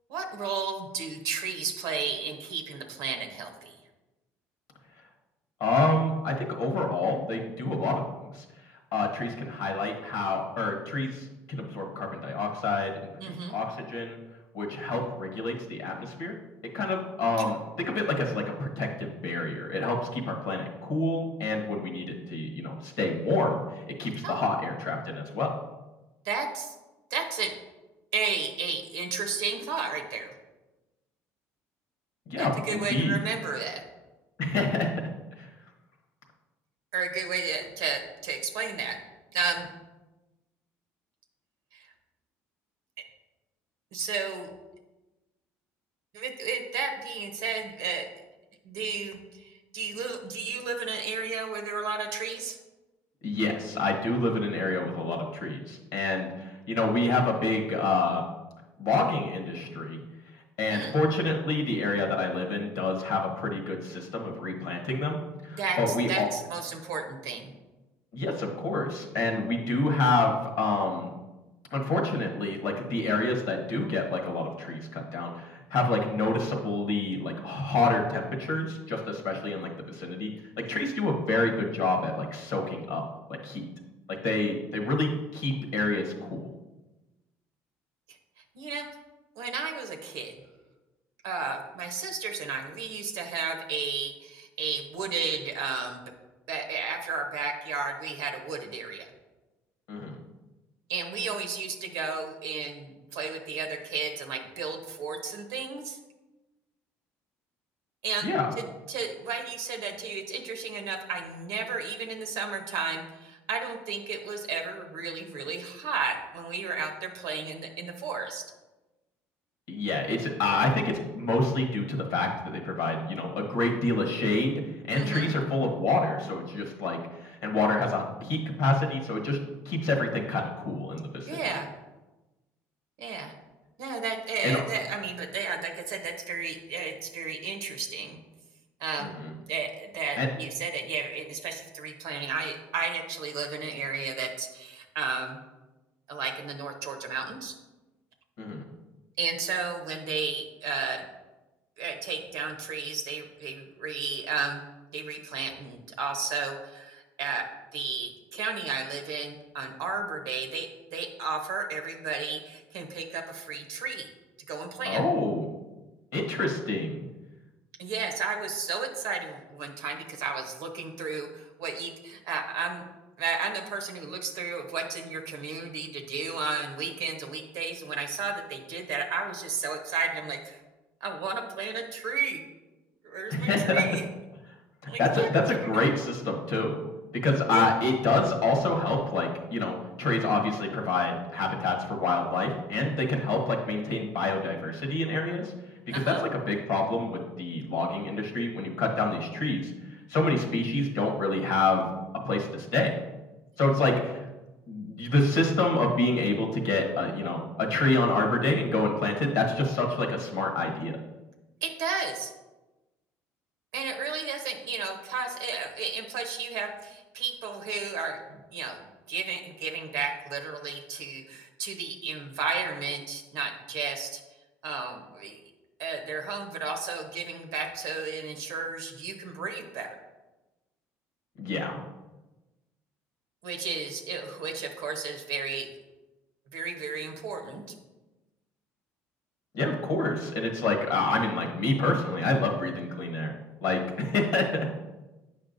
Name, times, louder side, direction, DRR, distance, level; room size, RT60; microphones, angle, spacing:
voice 1, 0.1-3.8 13.2-13.6 24.2-24.4 26.2-26.7 27.1-27.5 28.1-30.3 32.3-33.8 36.9-39.0 39.3-39.7 41.7-41.9 43.9-44.5 46.1-48.1 48.6-52.6 60.7-61.0 65.5-67.5 88.5-88.9 89.4-90.3 91.2-96.0 96.5-99.1 100.9-106.0 108.0-118.4 124.9-125.3 131.3-131.7 133.0-133.3 133.8-138.2 138.8-139.2 139.5-145.4 146.1-147.5 149.2-151.1 151.8-154.6 154.9-164.1 164.5-165.0 167.8-172.8 173.2-180.6 181.0-182.4 183.0-184.0 184.9-185.3 185.6-185.9 187.5-187.6 195.9-196.2 211.6-212.3 213.7-218.8 219.1-224.2 224.6-225.4 225.8-229.9 233.4-235.7 236.5-237.6, right 5 dB, 80° right, 5 dB, 0.9 m, -33 dB
voice 2, 5.6-8.0 8.3-8.4 8.9-13.0 13.2-14.2 14.5-16.3 16.7-25.5 32.3-33.2 34.4-35.0 35.4-35.5 53.2-58.2 58.8-60.0 60.6-66.3 68.1-71.1 71.7-80.3 80.7-83.0 83.4-83.6 84.2-86.5 99.9-100.2 108.2-108.5 119.7-124.6 124.9-129.4 129.6-131.4 134.4-134.6 139.0-139.3 140.2-140.3 148.4-148.6 164.8-165.5 166.1-167.0 183.3-183.8 184.8-186.8 187.1-195.5 195.9-199.7 200.1-201.9 202.2-202.9 203.6-204.2 204.7-211.0 231.4-231.7 239.5-243.3 243.6-244.8, left 2 dB, 75° left, 1 dB, 1.3 m, -28 dB
8.4 x 5.5 x 2.6 m, 1.1 s
supercardioid pair, 85°, 6 cm